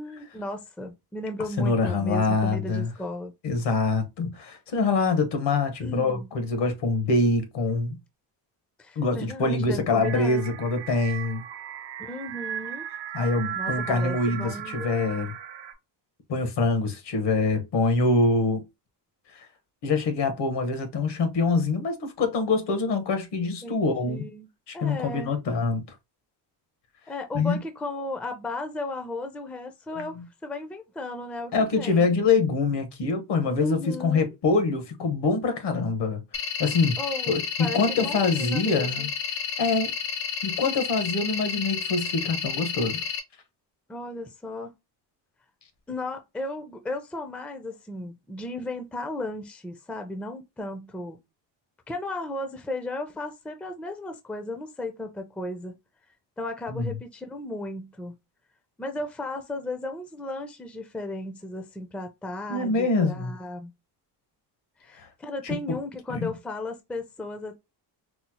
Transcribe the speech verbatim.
Nossa, me lembrou Cenoura muito mesmo comida de ralada, escola. exato. Cenoura ralada, tomate, brócolis, eu gosto de pôr um bacon, gosto de pôr Verdade, linguiça deve combinar. calabresa quando tem. Uhum. Aí eu Nossa, ponho carne parece moída se bom. tiver, ponho frango se tiver, ponho. Já cheguei a pôr uma vez até um champignonzinho, mas não ficou tão gostoso não, porque eu acho que destoou. Entendi. Acho que não É, combinou tanto. é, o bom é Aí que como a base é o arroz e o resto é o, você vai inventando, né? O é que o que tiver tem. de legume aqui, eu ponho. Uma vez eu fiz com Uhum. repolho, ficou bom pra caramba. Assim, Ou parece que enquanto eu combina fazia, mesmo. é, enquanto eu fazia, eu não imaginei que fosse ficar tão gostoso. Olha só. Não, eu, eu sou mais assim de inventar lanche, sabe? Não tanto. Porque no arroz e feijão eu faço sempre as mesmas coisas, eu não sei tanta coisa. Então eu acabo Hum. repetindo muito. Mas eu faço, às vezes, é uns lanches diferentes, assim, pra É tarde, mesmo? pra. Cara, tem Tipo, um o que quando eu quê? falo, as pessoas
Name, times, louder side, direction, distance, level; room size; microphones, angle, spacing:
voice 1, 0.0-3.3 5.8-6.3 8.8-10.5 12.0-12.9 13.5-15.1 23.6-24.5 24.7-25.3 27.1-30.2 30.4-32.1 33.4-34.3 37.0-39.1 43.9-44.7 45.9-51.2 51.9-55.7 56.4-58.1 58.8-63.7 64.8-67.6, left 2 dB, 5° left, 0.4 m, -35 dB
voice 2, 1.6-2.9 3.4-8.0 9.0-11.4 13.1-15.3 16.3-18.6 19.3-19.5 19.8-24.2 24.7-25.9 27.3-27.6 30.2-30.3 31.5-36.2 36.6-37.0 37.3-39.1 39.6-39.9 40.4-43.0 56.7-57.0 62.5-63.3 65.0-65.1 65.4-65.6 66.1-66.3, left 3 dB, 75° left, 1.1 m, -25 dB
sound 1, 10.0-15.7, right 9 dB, 75° right, 0.8 m, -36 dB
sound 2, 36.3-43.2, left 6 dB, 55° left, 0.8 m, -31 dB
4.2 x 2.0 x 2.8 m
cardioid pair, 125°, 43 cm